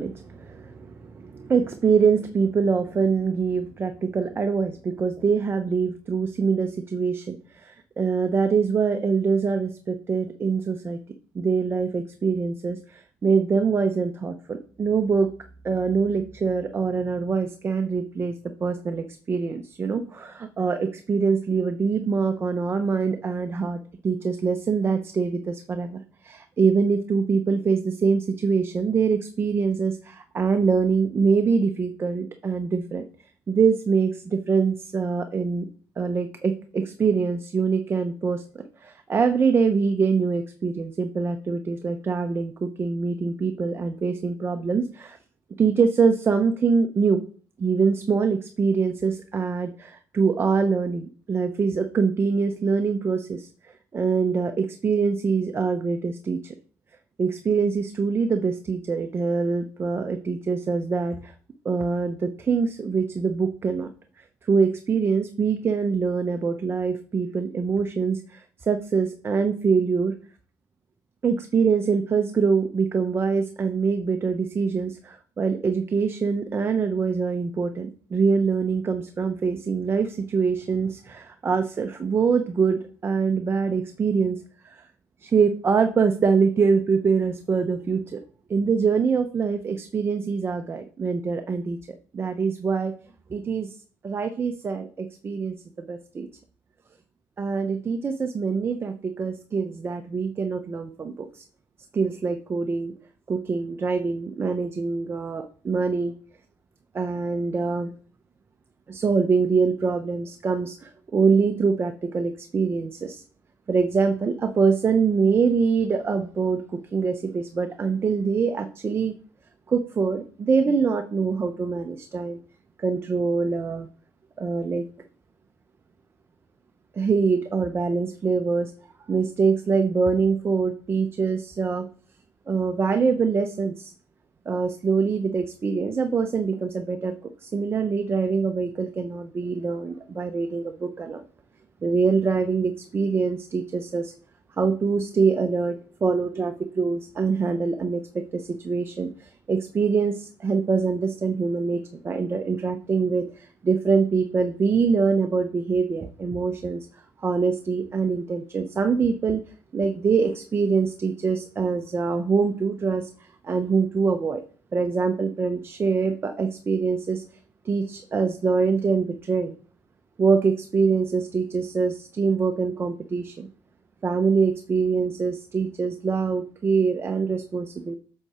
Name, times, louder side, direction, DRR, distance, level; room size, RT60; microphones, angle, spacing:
voice 1, 0.0-11.0 11.3-15.3 15.6-18.3 18.6-33.0 33.5-35.7 36.0-38.4 38.8-45.2 45.6-47.2 47.6-53.5 53.9-56.5 57.2-61.3 61.6-63.9 64.2-70.1 71.2-84.8 85.2-88.2 88.5-91.8 92.1-92.9 93.3-96.3 97.4-101.4 101.9-102.9 103.3-106.1 106.9-107.9 108.9-113.2 113.7-119.1 119.7-122.4 122.8-123.9 124.4-124.8 126.9-128.7 129.1-131.9 132.5-133.9 134.5-141.2 141.8-144.1 144.6-145.8 146.0-156.9 157.2-159.4 159.7-164.4 164.7-167.2 167.6-169.5 170.2-173.5 174.0-178.0, right 5 dB, 35° right, 7 dB, 0.9 m, -24 dB
7.8 x 6.7 x 4.4 m, 0.43 s
supercardioid pair, 80°, 7 cm